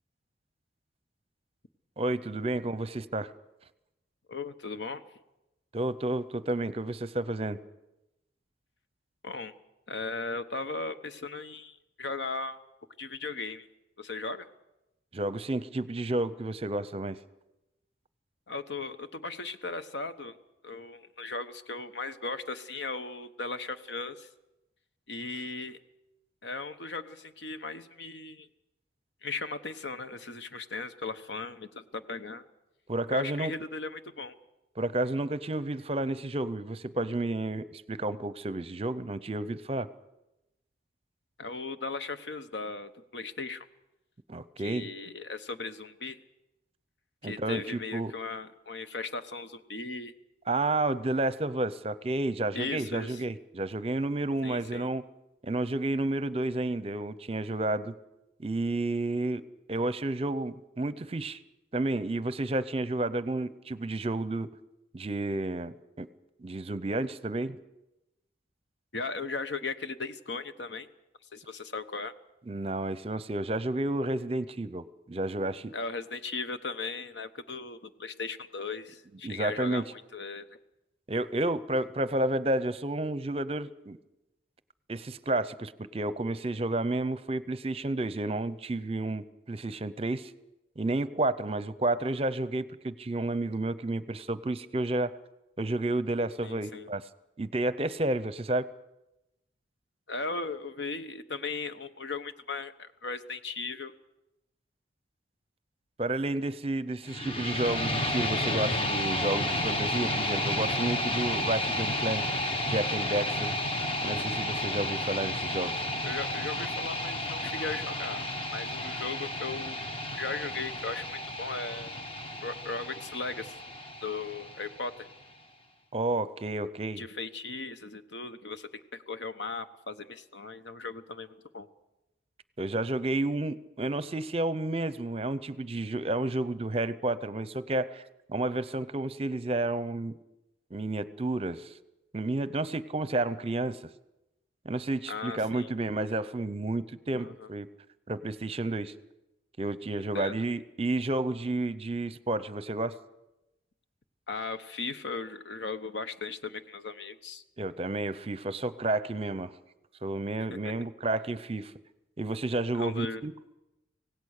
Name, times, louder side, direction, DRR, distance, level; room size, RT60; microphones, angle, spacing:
voice 1, 2.0-3.3 5.7-7.6 15.1-17.2 32.9-33.5 34.8-39.9 44.3-44.9 47.2-48.1 50.5-55.0 55.4-57.9 58.4-59.4 59.7-61.4 61.7-64.5 64.9-66.1 66.4-67.6 72.5-75.7 79.2-79.8 81.1-84.0 84.9-90.3 90.8-95.1 95.6-97.0 97.4-98.7 106.0-112.2 112.6-113.5 114.0-115.8 125.9-127.0 132.6-140.1 140.7-141.7 142.1-143.8 144.6-147.7 148.1-148.9 149.6-152.9 157.6-159.5 160.0-161.7 162.2-163.3, right 2 dB, 30° right, 16 dB, 0.7 m, -31 dB
voice 2, 4.3-5.0 9.2-9.5 9.9-12.6 13.0-13.7 14.0-14.5 18.5-20.4 20.6-24.3 25.1-25.8 26.4-28.5 29.2-32.4 33.1-34.3 41.4-43.7 44.6-46.2 47.2-50.1 52.5-53.2 54.4-54.9 68.9-70.9 71.3-72.1 75.7-80.5 96.4-96.9 100.1-103.9 116.0-118.2 118.5-119.8 120.2-122.0 122.4-123.6 124.0-125.1 127.0-131.7 145.1-145.7 147.2-147.5 150.1-150.3 154.3-157.4 160.5-160.7 162.7-163.2, left 3 dB, 75° left, 10 dB, 1.1 m, -37 dB
sound 1, 107.0-125.1, left 1 dB, 30° left, 1.5 m, -32 dB
25.5 x 17.5 x 6.6 m, 0.93 s
head